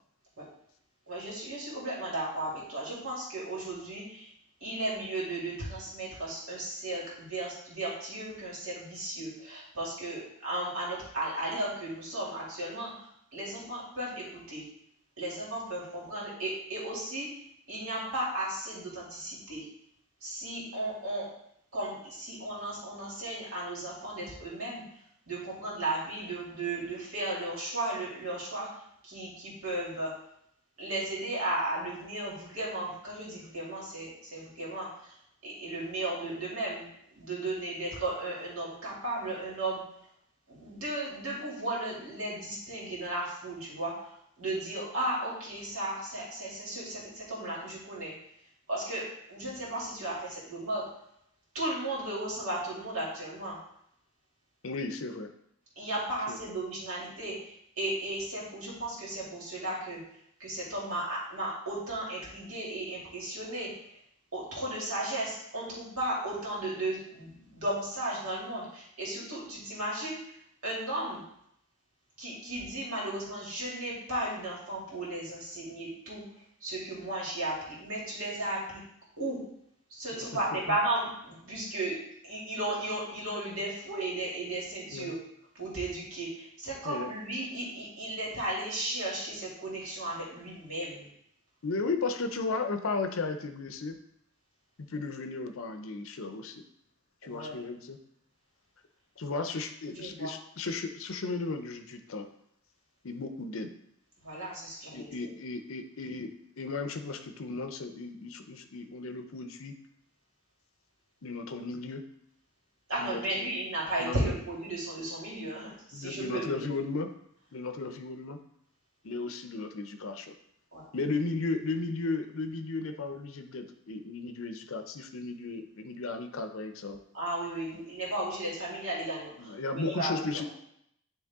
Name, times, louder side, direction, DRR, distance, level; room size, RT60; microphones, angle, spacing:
voice 1, 1.1-4.3 4.6-14.6 15.2-17.3 17.7-19.7 20.2-21.3 21.7-24.8 25.3-28.7 29.0-30.2 30.8-35.2 35.4-39.8 40.5-48.1 48.7-50.9 51.5-53.6 55.8-60.0 60.4-63.7 64.3-70.2 70.6-71.2 72.2-76.2 76.6-78.8 79.2-79.4 79.9-85.2 85.5-91.1 97.2-97.6 99.9-100.3 104.2-105.3 112.9-116.7 120.7-120.8 127.1-130.4, right 1 dB, 65° right, -5 dB, 2.6 m, -35 dB
voice 2, 54.6-55.3 56.3-56.4 80.1-80.6 84.9-85.1 86.8-87.1 91.6-94.0 94.8-96.6 97.2-98.0 99.2-102.3 103.0-103.7 104.9-109.7 111.2-112.0 113.0-113.5 114.0-114.4 115.9-117.1 117.5-118.4 119.0-120.4 120.9-127.0 129.4-130.5, left 3 dB, 60° left, 7 dB, 0.6 m, -35 dB
10.0 x 3.3 x 3.6 m, 0.73 s
head